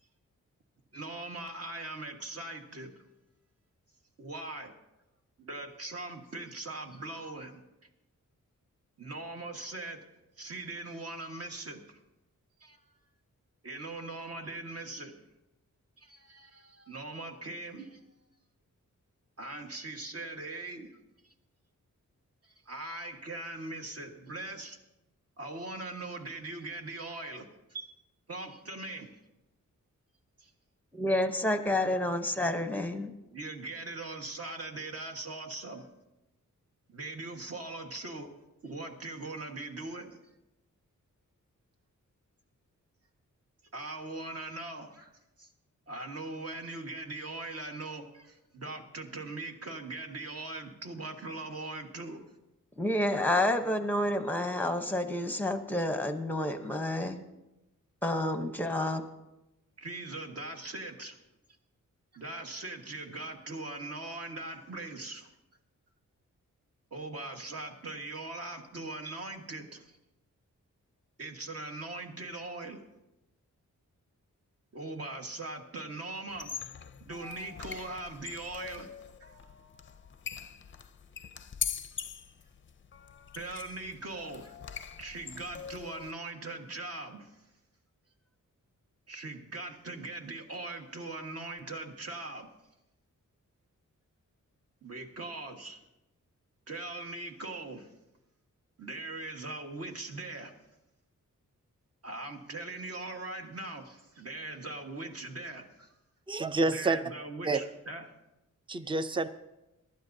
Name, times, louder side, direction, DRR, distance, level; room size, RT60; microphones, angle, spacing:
voice 1, 0.9-3.0 4.2-4.8 5.4-7.6 9.0-10.0 10.4-12.0 12.6-12.8 13.6-15.1 16.0-18.0 19.4-21.0 22.4-24.8 25.4-27.9 28.3-29.1 30.4-30.5 33.3-35.9 36.9-38.3 38.6-40.2 43.7-45.1 45.4-45.5 45.9-52.2 59.8-61.2 62.1-65.3 66.9-70.0 71.2-72.8 74.7-76.7 77.0-78.9 79.2-79.3 83.3-84.6 85.0-87.4 89.1-92.5 94.8-95.8 96.7-97.9 98.8-100.5 102.0-105.9 106.7-108.1, right 2 dB, 50° right, 3 dB, 1.5 m, -41 dB
voice 2, 30.9-33.1 52.8-57.2 58.0-59.0, left 1 dB, 5° left, 7 dB, 0.8 m, -29 dB
sound 1, 76.3-86.1, left 7 dB, 40° left, 0.5 m, -42 dB
voice 3, 106.3-107.0 107.4-107.6 108.7-109.3, right 3 dB, 15° right, 11 dB, 0.4 m, -28 dB
22.5 x 12.0 x 2.7 m, 0.95 s
wide cardioid pair, 175°, 31 cm